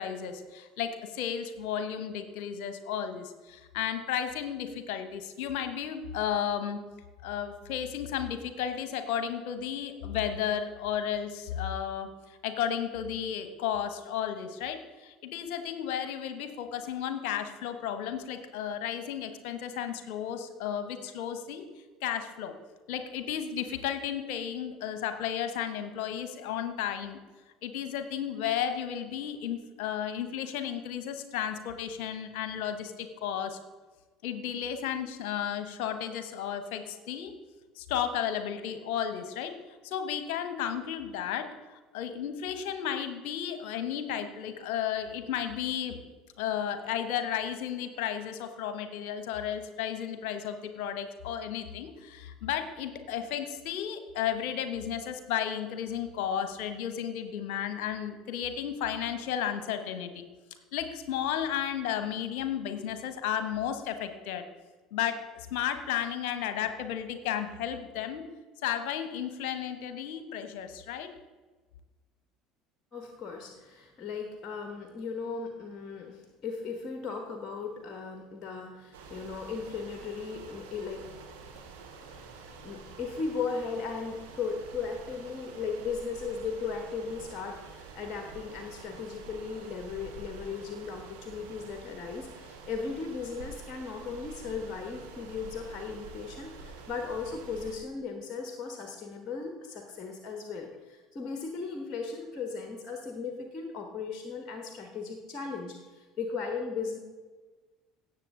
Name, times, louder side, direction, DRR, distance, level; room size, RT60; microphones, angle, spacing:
voice 1, 0.0-6.8 7.2-12.1 12.4-21.7 22.0-22.5 22.9-27.2 27.6-33.6 34.2-37.3 37.8-39.6 39.8-41.5 41.9-46.0 46.4-60.2 60.7-64.4 64.9-65.2 65.5-68.3 68.6-71.1, left 9 dB, 60° left, 9 dB, 1.1 m, -33 dB
voice 2, 72.9-81.0 82.1-107.0, left 5 dB, 35° left, 4 dB, 1.3 m, -37 dB
sound 1, 78.9-97.7, right 4 dB, 70° right, 1.8 m, -48 dB
17.0 x 7.4 x 3.7 m, 1.3 s
figure-of-eight pair, 65°, 0 cm